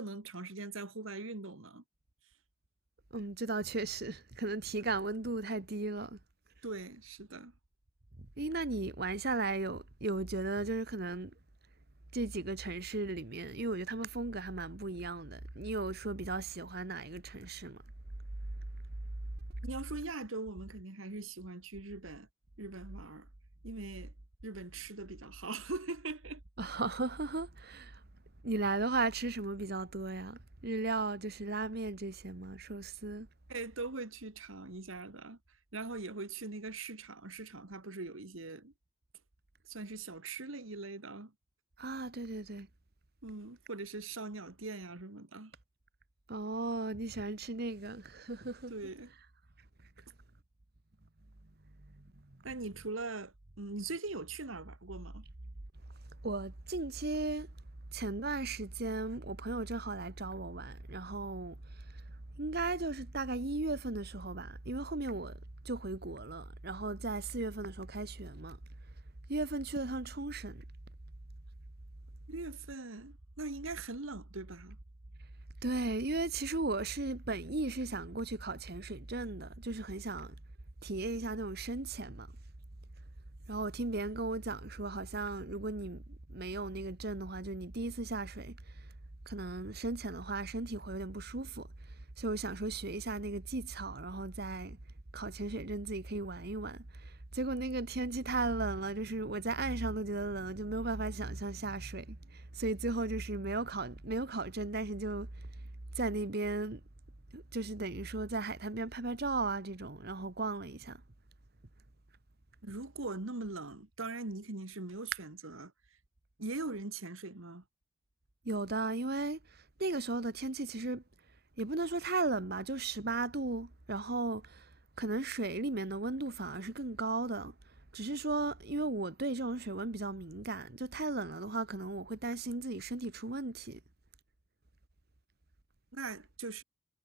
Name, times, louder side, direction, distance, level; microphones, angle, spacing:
voice 1, 0.0-1.8 6.6-7.5 19.6-22.3 22.6-23.3 23.6-24.1 24.4-26.4 33.5-35.4 35.7-38.7 39.7-41.3 43.2-45.5 48.7-49.1 52.4-55.2 72.3-74.8 112.6-115.7 116.4-117.6 135.9-136.6, right 3 dB, 85° right, 1.9 m, -41 dB
voice 2, 3.1-6.2 8.4-11.3 12.1-17.8 26.6-28.0 28.4-33.3 41.8-42.7 46.3-48.7 56.2-57.5 57.9-62.0 62.4-65.4 65.6-68.6 69.3-70.6 75.6-80.3 80.8-82.3 83.5-86.0 86.3-88.9 89.3-91.7 92.2-94.8 95.1-105.5 105.9-106.8 107.3-111.0 118.4-121.0 121.6-124.7 125.0-127.5 127.9-133.8, right 3 dB, 50° right, 1.4 m, -36 dB
head